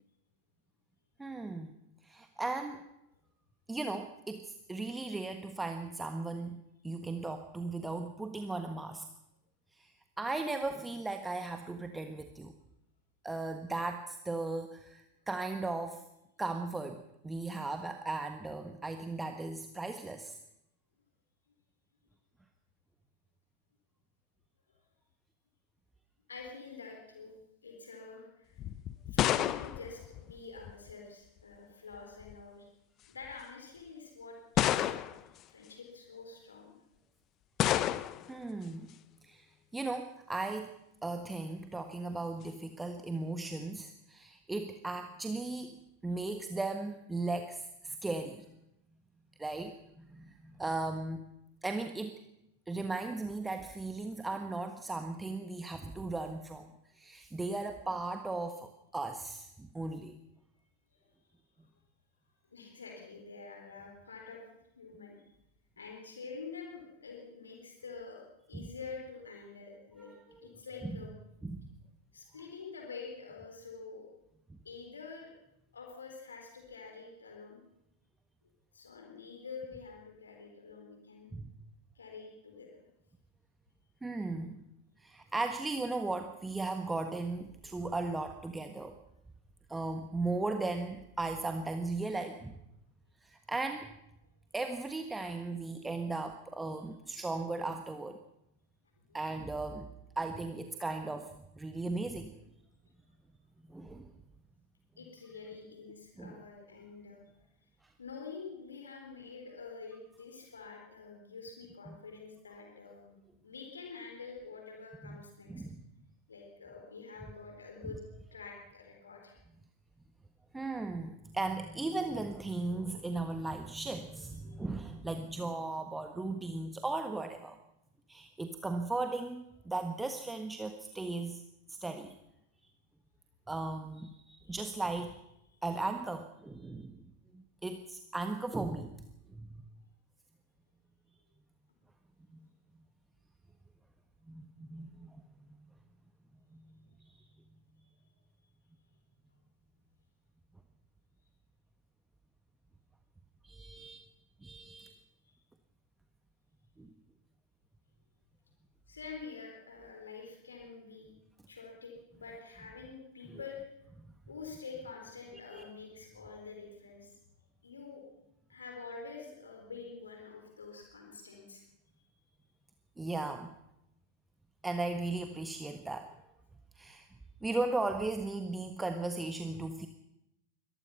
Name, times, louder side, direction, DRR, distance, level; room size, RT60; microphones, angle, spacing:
voice 1, 1.2-1.7 2.0-2.8 3.7-6.6 6.8-9.1 9.7-12.5 13.2-16.1 16.4-20.4 38.3-38.9 39.2-39.5 39.7-40.7 41.0-45.8 46.0-48.5 49.4-51.3 51.6-52.2 52.7-60.2 68.5-68.7 70.1-70.2 70.8-71.0 71.4-71.7 81.3-81.5 84.0-84.6 85.0-89.0 89.7-92.5 93.2-93.9 94.5-98.2 99.1-99.9 100.2-102.3 103.7-104.1 106.2-106.3 111.9-112.0 115.0-115.2 115.5-115.8 120.5-127.6 128.1-131.4 131.7-132.2 133.5-135.2 135.6-139.0 139.3-139.6 142.3-142.5 144.3-145.6 146.5-146.7 153.4-154.1 154.4-155.0 156.8-156.9 165.5-165.6 173.0-173.5 174.6-176.1 176.8-177.1 177.4-179.9, right 3 dB, 10° right, 6 dB, 1.4 m, -37 dB
voice 2, 26.3-27.3 27.6-28.6 29.1-32.7 33.1-35.0 35.5-36.7 61.2-61.3 62.5-64.4 64.8-65.2 65.8-71.2 72.1-74.1 74.6-75.3 75.7-77.6 78.7-81.3 81.9-82.8 99.0-99.2 105.0-107.2 108.0-113.1 113.4-115.6 116.3-118.0 118.3-119.4 124.5-124.6 134.4-134.5 158.9-161.1 161.5-163.7 164.3-167.1 167.6-168.1 168.5-171.6, left 5 dB, 70° left, 2 dB, 4.0 m, -47 dB
sound 1, 28.6-30.9 32.0-32.4 33.2-33.3 34.6-35.4 37.6-38.3, left 12 dB, 35° left, 0.9 m, -31 dB
24.0 x 19.0 x 5.7 m, 0.84 s
figure-of-eight pair, 90°, 0 cm